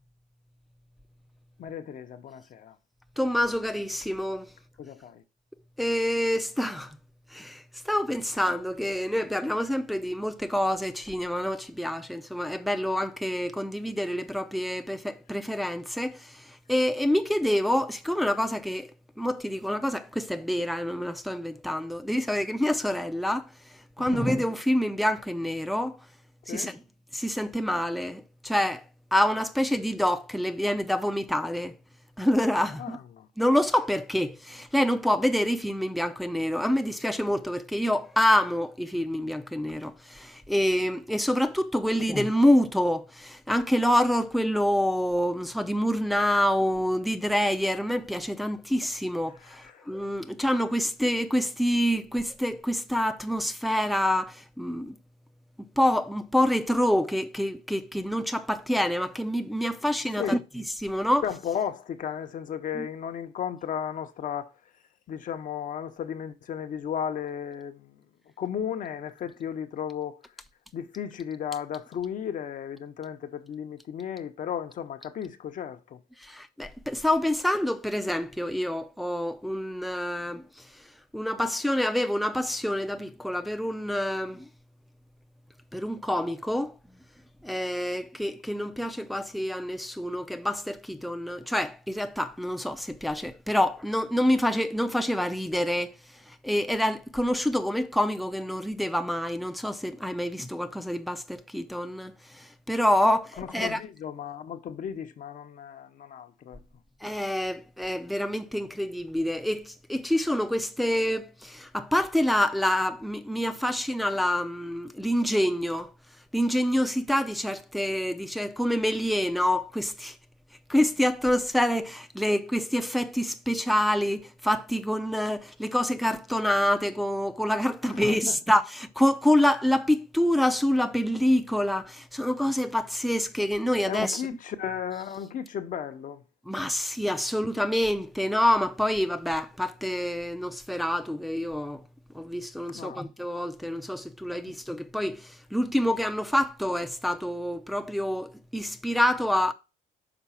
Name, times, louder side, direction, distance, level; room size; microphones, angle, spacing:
voice 1, 1.6-2.7 4.8-5.2 24.0-24.3 26.5-26.7 32.8-33.3 41.9-42.1 49.6-49.8 60.2-60.4 61.2-64.5 65.1-67.9 68.4-70.2 70.7-76.0 103.4-106.6 127.8-128.3 133.8-136.2 142.7-143.1, left 8 dB, 50° left, 0.8 m, -35 dB
voice 2, 3.2-4.5 5.8-7.0 7.3-16.4 16.7-18.9 19.2-23.5 24.0-26.0 26.5-26.8 27.1-28.8 29.1-31.7 32.2-33.0 33.4-55.0 55.8-61.2 62.7-62.9 76.2-80.4 81.1-84.4 85.7-86.7 87.4-95.9 96.3-103.8 107.0-115.9 116.3-120.2 120.7-134.2 136.5-141.8 142.1-149.5, left 1 dB, ahead, 0.6 m, -27 dB
6.0 x 4.5 x 5.7 m
cardioid pair, 110°, 17 cm